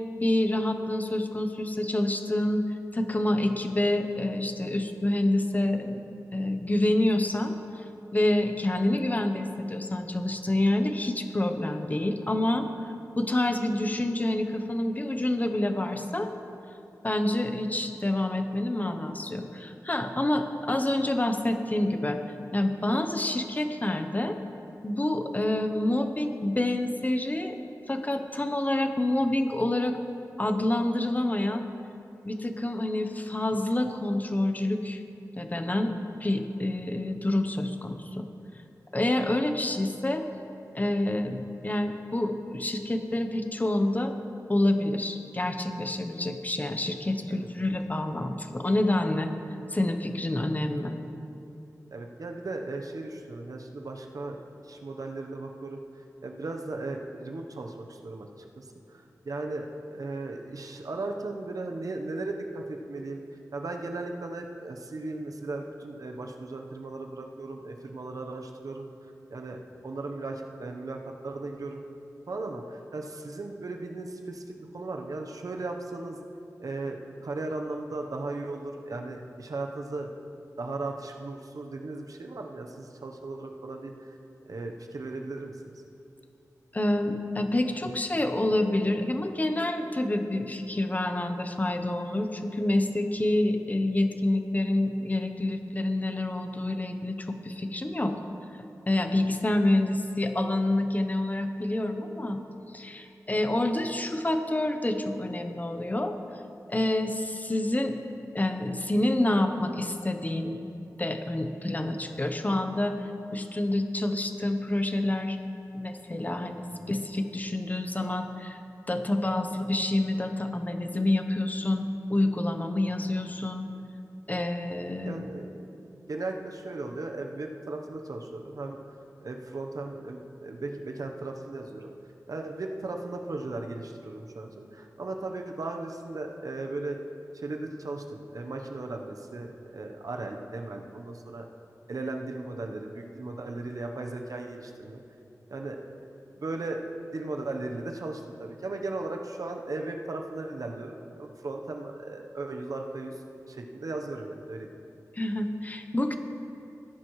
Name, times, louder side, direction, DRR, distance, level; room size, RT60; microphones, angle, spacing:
voice 1, 0.2-2.6 2.9-7.6 8.1-16.3 17.0-22.2 22.5-24.4 24.8-27.6 27.9-30.0 30.4-31.6 32.2-35.0 35.4-35.9 36.2-38.3 38.9-40.2 40.7-44.1 44.5-49.3 49.7-51.0 86.7-98.2 98.9-102.4 102.7-106.1 106.7-108.0 108.3-110.6 111.0-113.0 113.3-115.4 115.7-118.6 118.9-123.7 124.3-125.3 155.2-156.2, left 1 dB, 25° left, 6 dB, 0.8 m, -27 dB
voice 2, 50.6-50.9 51.9-55.8 56.2-58.3 58.6-63.2 63.5-68.9 69.3-71.8 72.3-74.4 74.7-76.2 76.6-80.1 80.6-84.1 84.4-85.5 116.7-116.9 125.0-128.8 129.2-131.9 132.3-137.0 137.3-141.5 141.9-145.0 145.5-145.9 146.4-146.8 147.1-153.2 153.5-154.7, right 2 dB, 70° right, 3 dB, 1.0 m, -37 dB
17.5 x 10.5 x 3.2 m, 2.7 s
wide cardioid pair, 90°, 6 cm